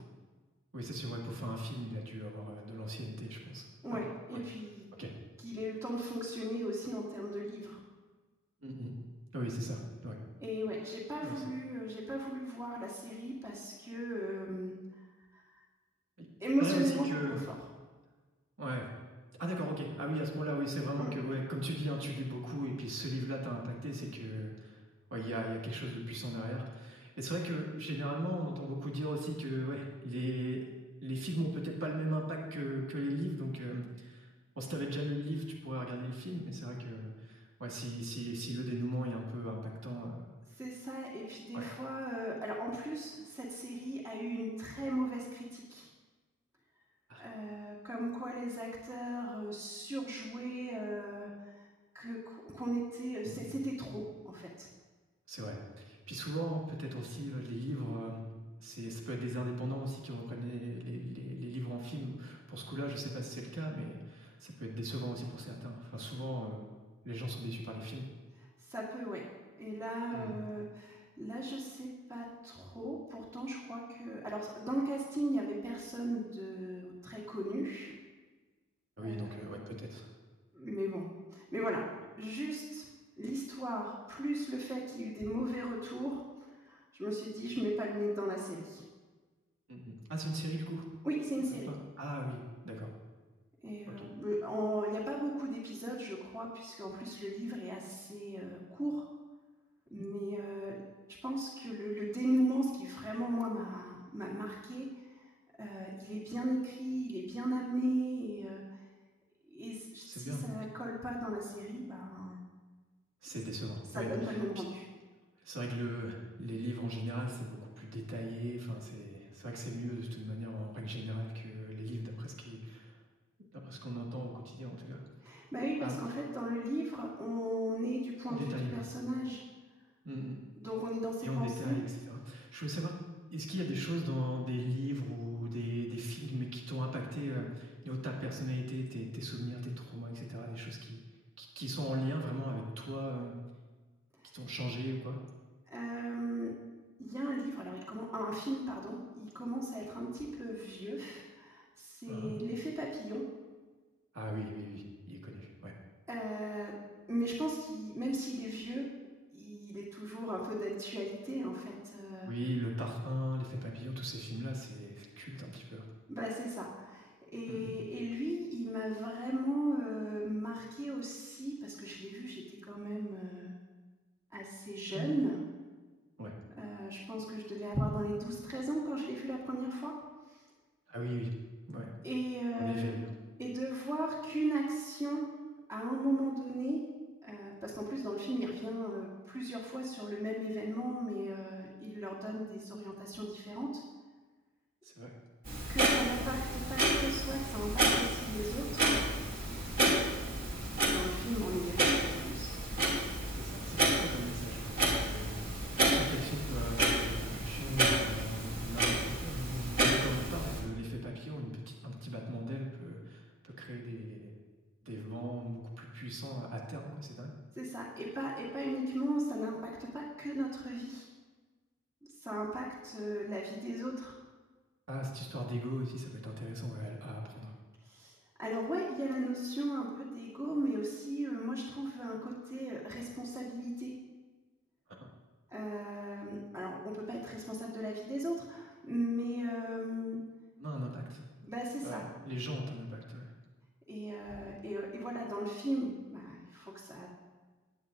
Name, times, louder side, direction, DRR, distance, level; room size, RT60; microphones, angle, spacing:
voice 1, 0.7-3.7 3.9-4.1 4.3-4.4 5.0-5.1 8.6-8.9 9.3-10.2 11.2-11.4 16.2-16.3 16.6-17.4 18.6-18.9 19.4-24.8 25.1-30.7 31.0-34.3 34.6-40.3 41.5-41.7 47.1-47.2 53.2-53.5 55.3-58.2 58.6-66.6 67.0-68.1 70.1-70.3 79.0-80.1 89.7-90.8 91.7-92.9 93.9-94.1 110.1-110.4 113.2-114.6 115.4-122.9 123.5-125.0 125.8-126.0 128.2-128.8 130.0-130.4 131.2-133.0 133.3-141.0 141.4-143.4 144.3-145.2 152.1-152.3 154.1-155.7 162.3-165.9 167.5-167.7 174.9-175.1 176.2-176.3 180.9-181.3 181.7-181.9 182.5-183.1 194.8-195.1 203.3-214.3 214.8-217.3 224.9-227.5 234.9-235.0 240.6-241.2 241.8-243.3, equal, 75° right, -1 dB, 2.0 m, -39 dB
voice 2, 3.8-4.9 5.4-7.8 10.4-14.7 15.3-15.4 16.4-17.5 21.0-21.1 40.6-45.9 47.2-51.7 51.9-54.7 68.6-69.2 69.5-77.9 79.0-79.6 80.5-81.1 81.3-81.8 82.2-82.9 83.2-86.2 86.7-88.8 91.0-91.7 93.6-99.1 99.9-100.7 101.2-105.2 105.6-108.8 109.5-112.4 113.9-114.9 125.2-129.4 130.6-131.8 145.7-146.5 147.0-153.2 156.1-158.9 159.3-162.3 166.1-173.5 174.3-175.4 176.6-179.9 180.3-180.4 182.0-183.0 183.4-185.3 185.7-186.8 187.2-193.8 195.7-199.1 200.8-202.5 217.6-221.1 222.2-224.1 227.9-233.9 235.5-240.2 241.5-242.0 243.9-247.1, right 1 dB, 15° right, -4 dB, 2.3 m, -37 dB
Clock, 195.5-210.6, right 1 dB, 45° right, 2.5 m, -31 dB
20.0 x 9.6 x 2.6 m, 1.3 s
head